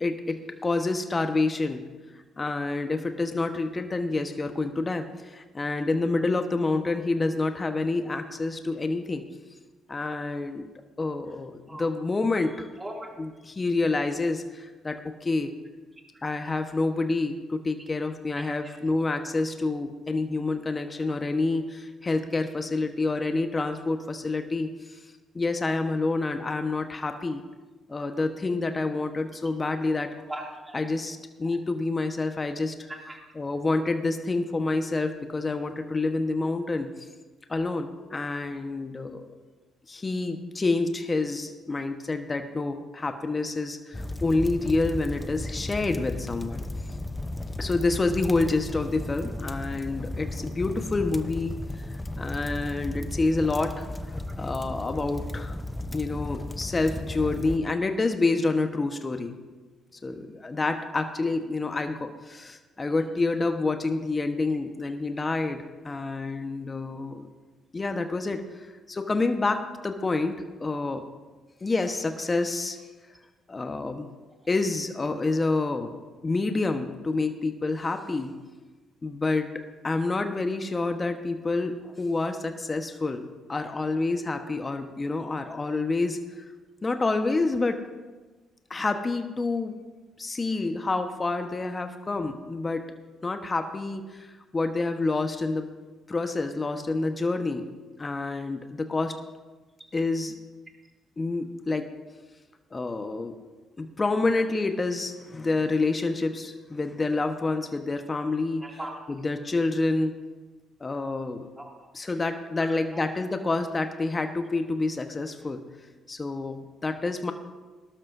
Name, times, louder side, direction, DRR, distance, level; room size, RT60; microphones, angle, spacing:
voice 1, 0.0-1.9 2.4-9.2 9.9-10.7 11.0-12.7 13.2-15.5 16.2-25.0 25.3-27.4 27.9-30.1 30.7-32.7 33.3-36.9 37.5-39.4 39.9-46.6 47.6-51.6 51.9-53.9 54.4-55.6 55.9-59.4 60.0-67.3 67.7-71.0 71.6-72.8 73.5-74.1 74.5-75.9 76.2-78.3 79.0-79.5 79.8-86.2 86.8-87.9 88.7-89.7 90.2-92.9 93.2-95.7 96.1-97.7 98.0-99.2 99.9-100.4 101.2-101.9 102.7-103.3 103.8-108.8 109.1-110.2 110.8-111.5 111.9-115.6 116.1-117.3, left 3 dB, 30° left, 6 dB, 1.2 m, -28 dB
voice 2, 12.8-13.1 18.4-18.7 30.3-30.8 32.9-33.2 108.2-108.3 108.6-109.0 111.6-111.7 112.6-113.2, right 1 dB, 15° right, -1 dB, 2.6 m, -39 dB
sound 1, 43.9-57.6, left 1 dB, 15° left, 0.8 m, -35 dB
19.5 x 12.0 x 2.7 m, 1.3 s
hypercardioid pair, 50°, 0 cm